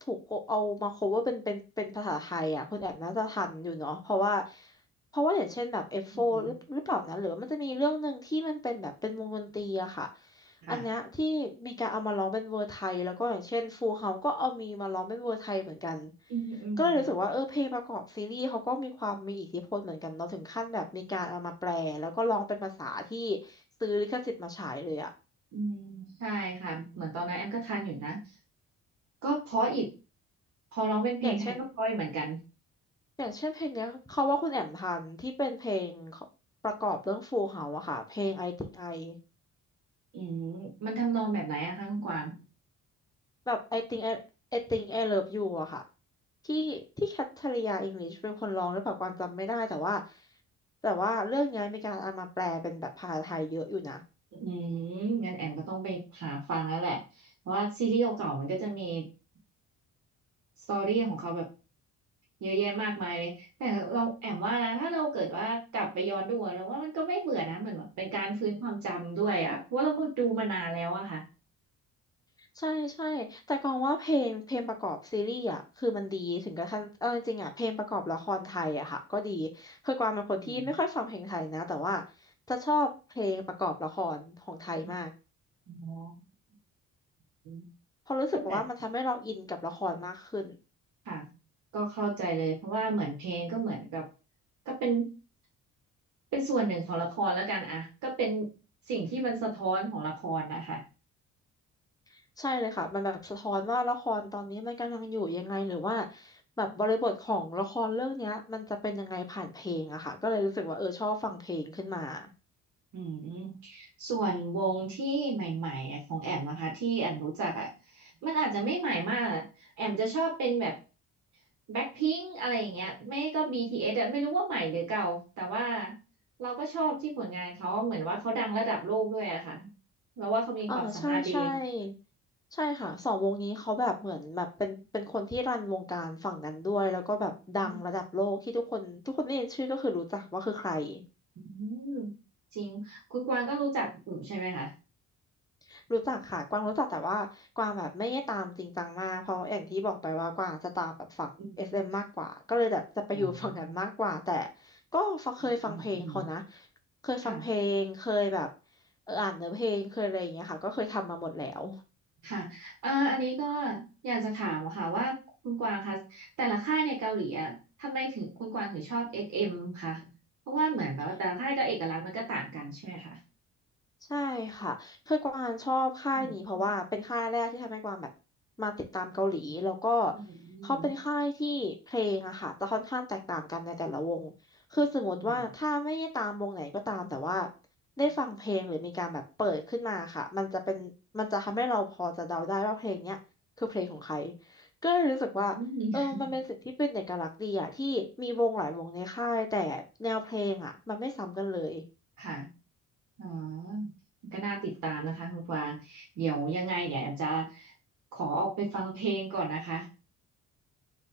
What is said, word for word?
ถูกเอามา cover เป็นเป็นเป็นภาษาไทยอ่ะคุณแอมน่าจะทันอยู่เนาะเพราะว่าเพราะว่าอย่างเช่นแบบ เอฟ โฟร์ หรือหรือเปล่านะหรือว่ามันจะมีเรื่องหนึ่งที่มันเป็นแบบเป็นวงดนตรีอะค่ะอันเนี้ยอ่าที่มีการเอามาร้องเป็นเวอร์ไทยแล้วก็อย่างเช่นฟูเฮาก็เอามีมาร้องเป็นเวอร์ไทยเหมือนกันอืมอืมก็เลยรู้สึกว่าเออเพลงประกอบซีรีส์เขาก็มีความมีอิทธิพลเหมือนกันเนาะถึงขั้นแบบมีการเอามาแปลแล้วก็ร้องเป็นภาษาที่ซื้อลิขสิทธิ์มาฉายเลยอะอืมใช่ค่ะเหมือนตอนนั้นแอมก็ทันอยู่นะก็เพราะอีกพอร้องเป็นเพลงไทอย่างเช่น ยก็เพราะอีกเหมือนกันอย่างเช่นเพลงเนี้ยเขาว่าคุณแอมทันที่เป็นเพลงประกอบเรื่อง Full House อะค่ะเพลง I Think I อืมมันทำนองแบบไหนอะคะคุณกวางแบบ I Think I I Think I Love You อะค่ะที่ที่แคทเธอรียอิงลิชเป็นคนร้องหรือเปล่ากวางจำไม่ได้แต่ว่าแต่ว่าเรื่องเนี้ยมีการเอามาแปลเป็นแบบภาษาไทยเยอะอยู่นะอืมงั้นแอมก็ต้องไปหาฟังแล้วแหละเพราะว่าซีรีส์เก่าๆมันก็จะมี สตอรี่ของเขาแบบเยอะแยะมากมายเลยแต่เราแอมว่านะถ้าเราเกิดว่ากลับไปย้อนดูอะเราว่ามันก็ไม่เบื่อนะเหมือนแบบเป็นการฟื้นความจำด้วยอ่ะเพราะว่าเราก็ดูมานานแล้วอะค่ะใช่ใช่แต่กวางว่าเพลงเพลงประกอบซีรีส์อะคือมันดีถึงกระทั่งเออจริงๆอะเพลงประกอบละครไทยอะค่ะก็ดีคือกวางเป็นคนที่ไม่ค่อยฟังเพลงไทยนะแต่ว่าจะชอบเพลงประกอบละครของไทยมาก อ๋อเพราะรู้สึกแต่ว่ามันทำให้เราอินกับละครมากขึ้นค่ะก็เข้าใจเลยเพราะว่าเหมือนเพลงก็เหมือนกับก็เป็นเป็นส่วนหนึ่งของละครแล้วกันอะก็เป็นสิ่งที่มันสะท้อนของละครนะคะใช่เลยค่ะมันแบบสะท้อนว่าละครตอนนี้มันกำลังอยู่ยังไงหรือว่าแบบบริบทของละครเรื่องเนี้ยมันจะเป็นยังไงผ่านเพลงอะค่ะก็เลยรู้สึกว่าเออชอบฟังเพลงขึ้นมาอืมส่วนวงที่ใหม่ๆอะของแอมนะคะที่แอมรู้จักอ่ะมันอาจจะไม่ใหม่มากอะแอมจะชอบเป็นแบบแบ็คพิงอะไรอย่างเงี้ยไม่ก็ บี ที เอส อสอะไม่รู้ว่าใหม่หรือเก่าแต่ว่าเราก็ชอบที่ผลงานเขาเหมือนว่าเขาดังระดับโลกด้วยอะค่ะเราว่าเขามีคอ่าวามสาใช่มารถดีใช่ใช่ค่ะสองวงนี้เขาแบบเหมือนแบบเป็นเป็นคนที่รันวงการฝั่งนั้นด้วยแล้วก็แบบดังระดับโลกที่ทุกคนทุกคนได้ยินชื่อก็คือรู้จักว่าคือใคร อืมจริงคุณกวางก็รู้จักอยู่ใช่ไหมคะรู้จักค่ะกวางรู้จักแต่ว่ากวางแบบไม่ได้ตามจริงจังมากเพราะอย่างที่บอกไปว่ากวางจะตามแบบฝั่ง เอส เอ็ม มมากกว่าก็เลยแบบจะไปอยู่ฝั่งนั้นมากกว่าแต่ก็ฟังเคยฟังเพลงเขานะเคยฟังเพลค่ะ งเคยแบบเอออ่านเนื้อเพลงเคยอะไรอย่างเงี้ยค่ะก็เคยทำมาหมดแล้วค่ะอ่าอันนี้ก็อยากจะถามค่ะว่าคุณกวางคะแต่ละค่ายในเกาหลีอ่ะทำไมถึงคุณกวางถึงชอบ เอส เอ็ม คะเพราะว่าเหมือนแบบว่าแต่ละค่ายก็เอกลักษณ์มันก็ต่างกันใช่ไหมคะใช่ค่ะคือกวางชอบค่ายนี้เพราะว่าเป็นค่ายแรกที่ทำให้กวางแบบมาติดตามเกาหลีแล้วก็อืเขาเป็นมค่ายที่เพลงอะค่ะจะค่อนข้างแตกต่างกันในแต่ละวงคือสมมติว่าถ้าไม่ได้ตามวงไหนก็ตามแต่ว่าได้ฟังเพลงหรือมีการแบบเปิดขึ้นมาค่ะมันจะเป็นมันจะทำให้เราพอจะเดาได้ว่าเพลงเนี้ยคือเพลงของใครก็เลยรู้สึกว่าอืเออมมันเป็นสิ่งที่เป็นเอกลักษณ์ดีอะที่มีวงหลายวงในค่ายแต่แนวเพลงอะมันไม่ซ้ำกันเลย ค่ะอ๋อก็น่าติดตามนะคะคุณกวางเดี๋ยวยังไงเดี๋ยวจะขอออกไปฟังเพลงก่อนนะคะ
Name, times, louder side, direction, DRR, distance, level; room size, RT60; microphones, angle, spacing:
voice 1, 0.1-4.7 5.1-10.1 10.7-16.1 16.8-25.1 31.2-31.7 33.2-36.3 36.6-39.2 43.5-44.2 44.5-45.8 46.4-50.0 50.8-54.0 72.6-82.0 82.5-82.9 83.2-85.1 88.1-90.6 102.4-112.3 130.7-131.9 132.5-141.0 145.7-151.3 151.6-156.7 157.0-158.5 159.1-161.8 174.1-178.1 178.6-180.1 180.6-184.3 184.7-187.5 188.0-193.2 193.6-195.6 195.9-196.4 196.8-201.8, left 1 dB, 10° left, 5 dB, 0.8 m, -32 dB
voice 2, 6.1-6.5 10.7-10.8 16.3-17.0 25.5-28.2 29.2-29.9 30.7-32.4 40.1-42.4 54.3-59.1 60.7-61.5 62.4-71.2 80.5-80.6 84.8-84.9 85.7-86.1 87.4-87.7 88.5-88.6 91.0-91.3 91.7-94.0 94.7-95.1 96.3-98.5 98.9-100.8 112.9-120.8 121.7-125.9 126.4-129.7 130.2-131.5 137.2-137.3 137.6-137.8 141.4-142.1 142.5-144.7 151.5-151.6 153.1-153.8 155.7-156.3 157.2-157.4 162.2-165.2 165.4-170.1 170.5-173.2 176.2-176.7 180.5-180.9 185.1-185.4 195.5-196.1 202.2-202.5 203.2-203.9 204.3-207.7 208.1-209.8, right 3 dB, 70° right, 0 dB, 1.2 m, -32 dB
3.3 x 2.5 x 4.3 m, 0.31 s
cardioid pair, 90°, 30 cm